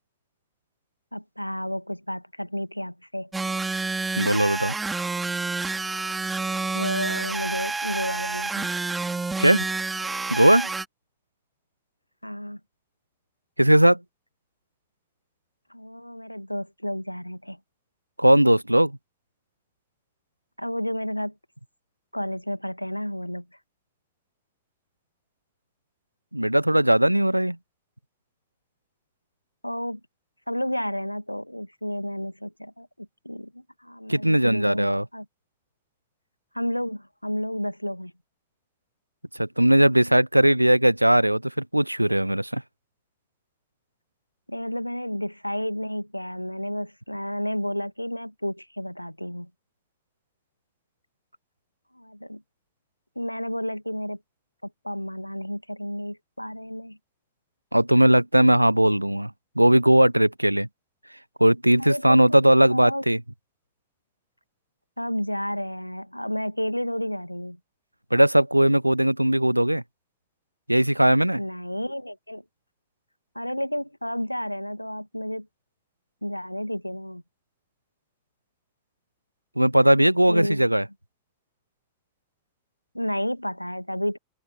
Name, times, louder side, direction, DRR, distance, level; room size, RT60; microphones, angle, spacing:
voice 1, 1.1-3.3 6.7-8.7 12.2-12.6 15.7-17.6 20.6-21.3 22.1-23.5 29.6-30.0 30.5-35.3 36.5-38.1 44.5-49.5 51.9-52.4 53.2-54.2 54.6-57.0 61.8-62.4 62.7-63.0 65.0-67.6 71.4-72.4 73.4-75.5 76.2-77.2 80.3-80.7 82.9-84.2, equal, 90° left, 2.1 m, -31 dB
sound 1, 3.3-10.8, right 3 dB, 10° right, 4.9 m, -29 dB
voice 2, 4.2-4.7 9.4-9.6 10.3-10.7 13.6-14.0 18.2-18.9 26.3-27.6 34.1-35.1 39.4-42.6 57.7-59.3 59.6-60.7 61.4-63.2 68.1-69.8 70.7-71.4 79.6-80.8, right 1 dB, 90° right, 0.7 m, -19 dB
open air
figure-of-eight pair, 90°, 0 cm